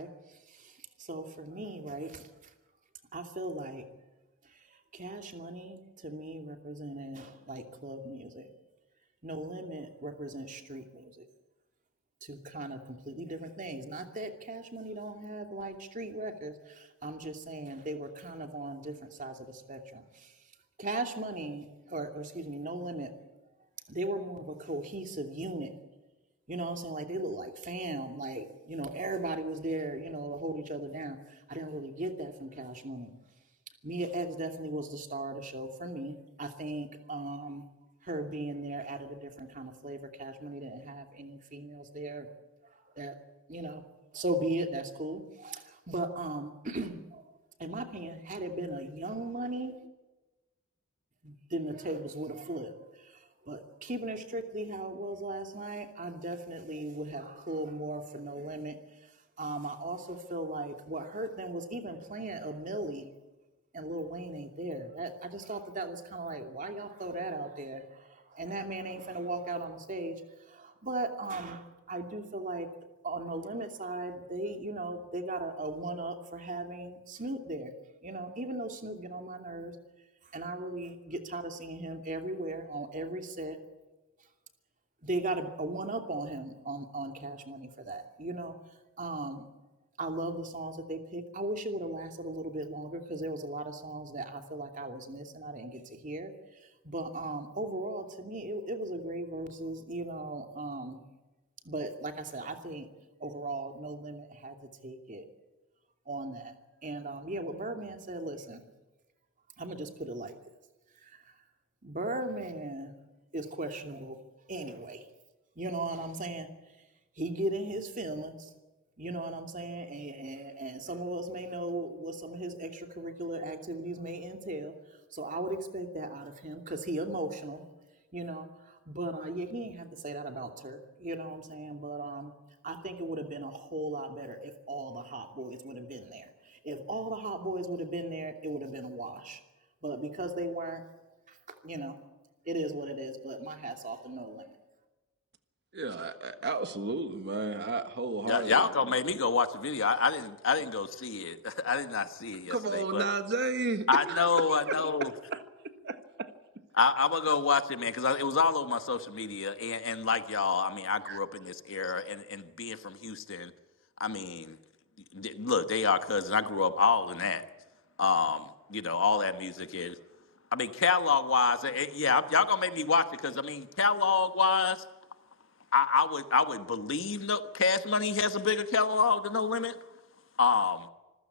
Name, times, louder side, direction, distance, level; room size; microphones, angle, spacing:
voice 1, 0.0-2.3 3.1-3.8 4.5-8.5 9.2-11.3 12.2-19.8 20.8-23.1 23.9-25.7 26.5-31.2 31.5-33.1 33.8-37.6 38.0-42.3 43.0-43.1 43.5-43.8 44.1-47.3 47.6-49.8 51.2-58.8 59.4-63.1 63.7-70.1 70.5-72.7 73.0-77.7 78.0-79.7 80.3-83.6 85.0-88.5 89.0-89.5 90.0-96.3 96.6-101.0 101.6-102.9 103.2-105.2 106.1-106.5 106.8-108.6 109.6-110.4 111.0-111.2 111.8-112.9 113.3-114.2 114.5-115.0 115.6-116.5 117.2-118.5 119.0-124.7 125.1-127.6 128.1-132.3 132.6-139.4 139.8-140.8 141.3-141.4 141.6-142.0 142.4-144.5, right 2 dB, 40° right, 2.7 m, -37 dB
voice 2, 145.7-148.9 152.5-154.8 155.3-155.4 155.8-155.9 161.1-161.2, right 3 dB, 55° right, 1.5 m, -33 dB
voice 3, 148.3-153.0 153.9-155.1 156.8-163.5 164.0-164.6 165.1-167.4 168.0-170.0 170.5-174.8 175.7-179.8 180.4-180.9, left 5 dB, 80° left, 1.2 m, -27 dB
26.0 x 15.0 x 8.5 m
head